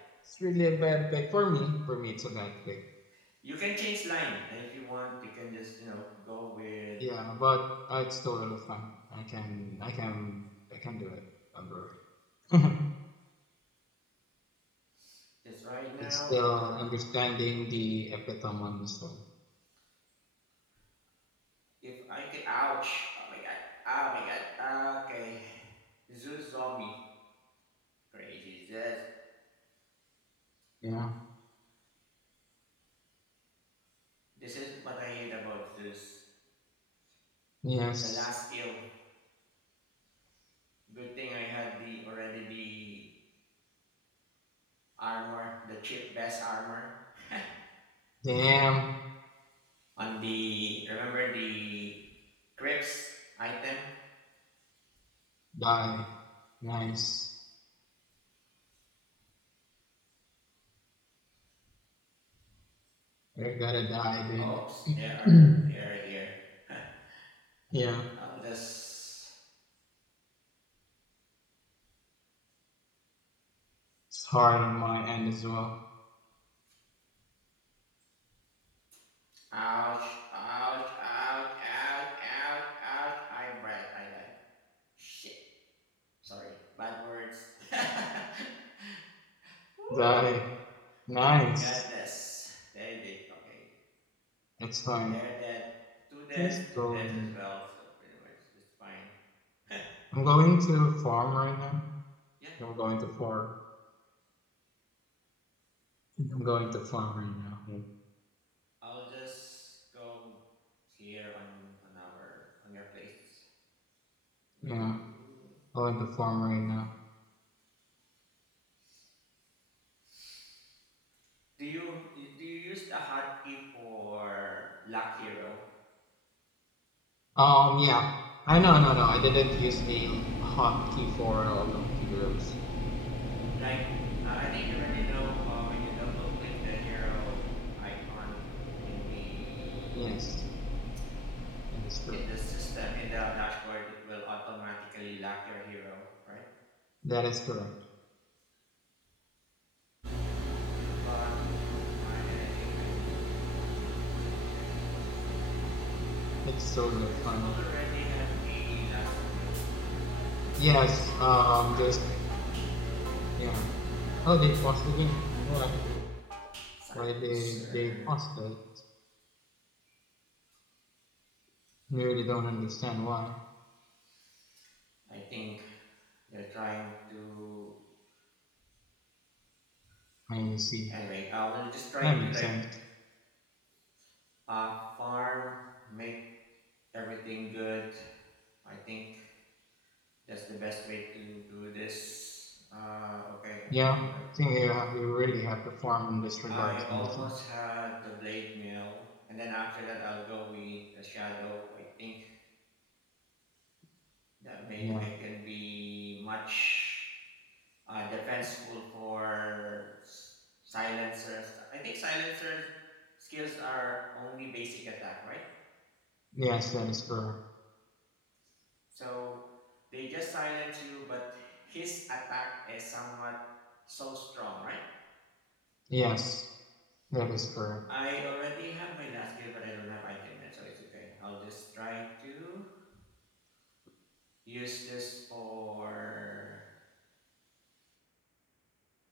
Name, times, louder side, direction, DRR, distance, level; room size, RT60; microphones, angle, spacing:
voice 1, 0.3-2.8 7.0-7.6 7.9-10.4 10.7-11.2 11.5-11.9 12.5-12.8 16.0-19.2 30.8-31.1 37.6-38.3 48.2-48.9 55.5-56.1 56.6-57.3 63.4-64.5 64.9-65.0 65.2-65.6 67.7-68.1 74.1-75.7 89.9-90.4 91.1-91.8 94.6-95.2 96.4-97.3 100.1-101.8 102.6-103.5 106.2-107.8 114.6-115.0 115.7-116.9 127.4-128.1 128.5-132.5 139.9-140.4 141.7-142.2 147.0-147.7 156.4-157.5 160.6-162.0 163.4-163.7 164.2-165.2 165.4-165.8 166.9-168.6 171.9-173.4 180.3-180.9 182.0-182.6 193.7-194.1 194.3-197.1 204.8-205.1 216.3-217.3 225.9-226.4 227.1-227.8, left 2 dB, 15° left, 5 dB, 0.4 m, -29 dB
voice 2, 3.1-7.1 15.0-16.9 21.8-23.6 23.8-25.7 26.1-26.9 28.1-29.0 34.4-36.2 38.0-38.8 40.9-43.0 45.0-47.5 50.0-52.0 52.6-53.9 64.4-66.3 66.7-67.3 67.8-69.3 79.5-84.3 85.0-85.3 86.2-88.4 88.8-89.0 89.4-90.3 91.6-93.6 95.0-95.6 96.1-98.3 98.8-99.1 99.7-99.8 102.4-102.5 108.8-110.3 111.0-113.4 114.6-115.6 118.9-119.0 120.1-120.7 121.6-125.6 133.6-133.8 134.2-138.4 138.8-140.1 142.1-146.4 150.9-151.3 151.8-153.7 154.1-155.5 156.8-159.6 161.7-162.2 166.8-168.1 174.1-174.7 175.1-175.9 176.3-177.7 180.9-182.5 184.0-184.1 184.5-184.7 185.0-185.6 185.8-186.1 186.9-188.2 188.6-189.3 190.3-194.2 194.7-194.9 196.5-202.3 204.4-207.1 207.9-210.3 210.6-212.6 213.2-215.4 218.9-219.4 219.9-223.3 223.9-224.8 227.9-232.7 234.5-236.7, equal, 45° right, -4 dB, 1.8 m, -39 dB
sound 1, 128.5-143.4, left 1 dB, 40° left, 1.0 m, -35 dB
sound 2, 150.0-166.0, equal, 65° right, 1.2 m, -34 dB
sound 3, 159.1-159.2 159.5-160.6 160.9-164.3 164.5-164.6 164.9-167.0, right 3 dB, 90° right, 0.9 m, -44 dB
7.7 x 4.7 x 3.1 m, 1.3 s
head